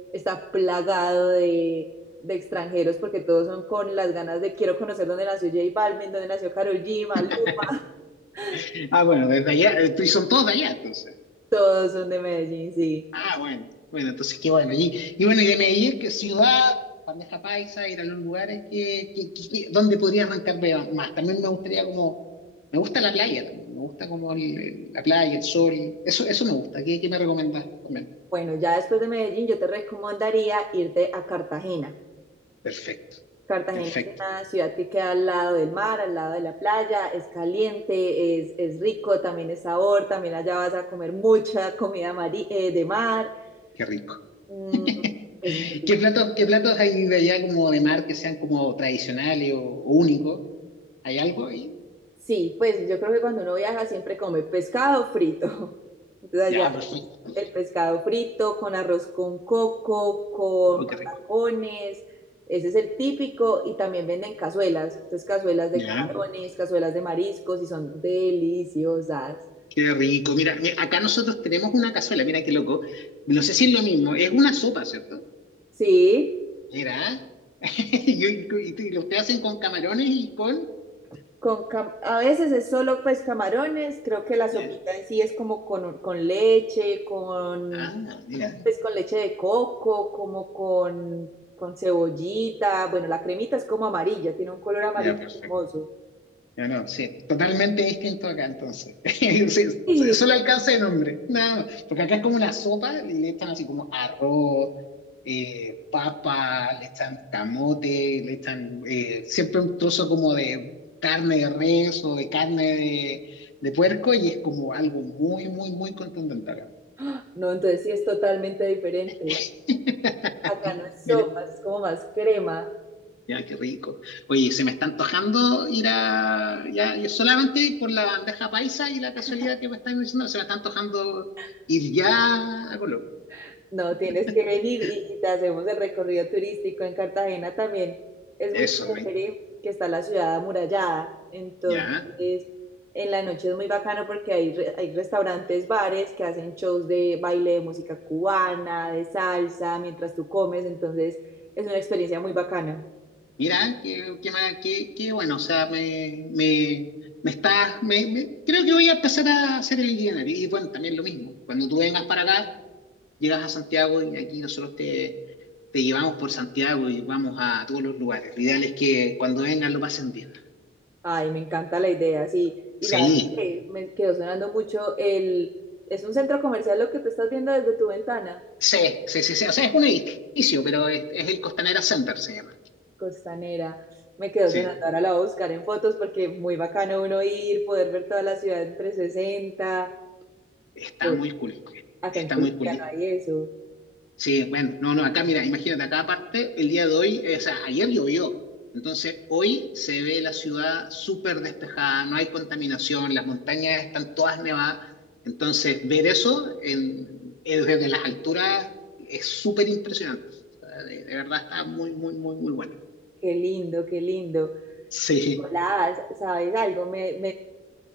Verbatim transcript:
está plagado de, de extranjeros porque todos son con las ganas de quiero conocer dónde nació J Balvin, dónde nació Karol G, Maluma. Ah, bueno, desde allá, y son todos de allá, entonces. Todos son de Medellín, sí. Ah, bueno, bueno, entonces qué bueno. Y, y bueno, y de Medellín, ¿qué ciudad, bandeja paisa, ir a los lugares que, que, que, dónde podría arrancar más? También me gustaría como, me gusta la playa también, me gusta como el, la playa, el sol, eso, eso me gusta. ¿Qué, qué me recomendás también? Bueno, ya después de Medellín yo te recomendaría irte a Cartagena. Perfecto. Cartagena Perfecto. Es una ciudad que queda al lado del mar, al lado de la playa, es caliente, es, es rico, también es sabor, también allá vas a comer mucha comida eh, de mar. Qué rico. Mm, es... ¿Qué, platos, ¿Qué platos hay de allá como de mar que sean como tradicionales o, o únicos? ¿Hay algo ahí? Sí, pues yo creo que cuando uno viaja siempre come pescado frito. Entonces allá ya, el pescado frito con arroz con coco, con patacones. Ese es el típico, y también venden cazuelas, entonces cazuelas de camarones, cazuelas de mariscos, y son deliciosas. Qué rico. Mira, acá nosotros tenemos una cazuela, mira qué loco. No sé si es lo mismo, es una sopa, ¿cierto? Sí. Mira, y lo que hacen con camarones y con... con cam a veces es solo pues camarones, creo que la sopita en sí es como con, con leche, con, ah, pues, con leche de coco, como con... con cebollita, bueno, la cremita es como amarilla, tiene un color amarillo hermoso. Ya no, sí, totalmente distinto acá entonces. sí, sí. Solo alcanza de nombre, nada más. Porque acá es como una sopa, le echan así como arroz, eh, papa, le echan camote, le echan eh, siempre un trozo como de carne de res o de carne de, de puerco, y es como algo muy, muy, muy contundente acá. No, entonces sí es totalmente diferente. Acá no es sopa, es como más crema. Ya, qué rico. Oye, se me está antojando ir a... Ya, solamente por la bandeja paisa y la casualidad que me están diciendo, se me está antojando ir ya a Colombia. No, tienes que venir y te hacemos el recorrido turístico en Cartagena también. Es muy Eso, chévere que está la ciudad amurallada. Entonces... Ya. En la noche es muy bacano porque hay, hay restaurantes, bares que hacen shows de baile, de música cubana, de salsa, mientras tú comes, entonces es una experiencia muy bacana. Mira, qué, qué, qué, qué bueno, o sea, me, me, me está, me, me, creo que voy a empezar a hacer el itinerario. Y bueno, también lo mismo, cuando tú vengas para acá, llegas a Santiago y aquí nosotros te, te llevamos por Santiago y vamos a todos los lugares. Lo ideal es que cuando vengan lo pasen bien. Ay, me encanta la idea, sí. Y sí. Que me quedó sonando mucho el... ¿Es un centro comercial lo que tú estás viendo desde tu ventana? Sí, sí, sí, sí. O sea, es un edificio, pero es, es el Costanera Center, se llama. Costanera. Me quedó sonando, sí. Ahora la voy a buscar en fotos porque es muy bacano uno ir, poder ver toda la ciudad en trescientos sesenta. Está pues, muy cool. Acá está muy cool. No hay eso. Sí, bueno, no, no, acá mira, imagínate, acá aparte, el día de hoy, o sea, ayer llovió. Entonces, hoy se ve la ciudad súper despejada, no hay contaminación, las montañas están todas nevadas. Entonces, ver eso en, desde las alturas es súper impresionante. O sea, de, de verdad está muy, muy, muy, muy bueno. Qué lindo, qué lindo. Sí. Hola, ¿sabes algo? Me, me,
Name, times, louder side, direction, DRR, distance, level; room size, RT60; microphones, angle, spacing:
voice 1, 0.1-1.9 2.2-7.8 8.3-8.7 11.5-13.0 28.3-31.9 33.5-43.3 44.5-44.9 45.4-45.8 52.3-55.7 56.3-56.7 57.3-62.0 62.5-69.4 75.8-76.3 81.4-87.9 88.7-91.3 91.6-95.2 95.5-95.9 99.9-100.2 117.0-119.4 120.5-122.7 129.2-129.4 131.4-131.5 133.3-137.9 138.4-139.3 139.6-141.9 142.2-142.4 142.9-151.2 151.6-152.8 171.0-172.5 172.8-173.1 173.4-175.5 175.9-178.4 183.0-183.8 184.2-189.9 191.0-191.2 192.0-193.5 213.2-214.5 215.5-217.3, right 1 dB, 15° right, 4 dB, 0.4 m, -25 dB
voice 2, 7.1-7.5 8.5-11.1 13.1-16.8 17.1-22.1 22.7-28.1 32.6-33.0 33.7-34.0 43.8-44.2 44.7-45.2 45.4-50.4 51.0-51.7 56.5-56.9 57.2-57.4 60.8-60.9 65.7-66.1 69.8-75.2 76.7-77.2 77.6-80.7 84.5-84.7 87.7-88.7 95.0-95.2 96.6-104.7 105.3-110.8 111.0-116.7 119.3-120.8 121.1-121.3 123.3-131.2 131.7-133.1 134.3-134.4 134.8-134.9 138.5-139.1 141.7-142.0 153.4-156.9 157.2-162.5 163.2-165.1 165.7-170.2 172.8-173.3 178.6-182.5 184.5-184.6 190.8-191.5 192.1-192.8 194.2-198.3 198.7-204.8 205.3-208.7 209.0-210.2 210.6-212.7 214.9-215.4, left 4 dB, 85° left, 10 dB, 0.7 m, -24 dB
26.0 x 18.5 x 2.5 m, 1.4 s
head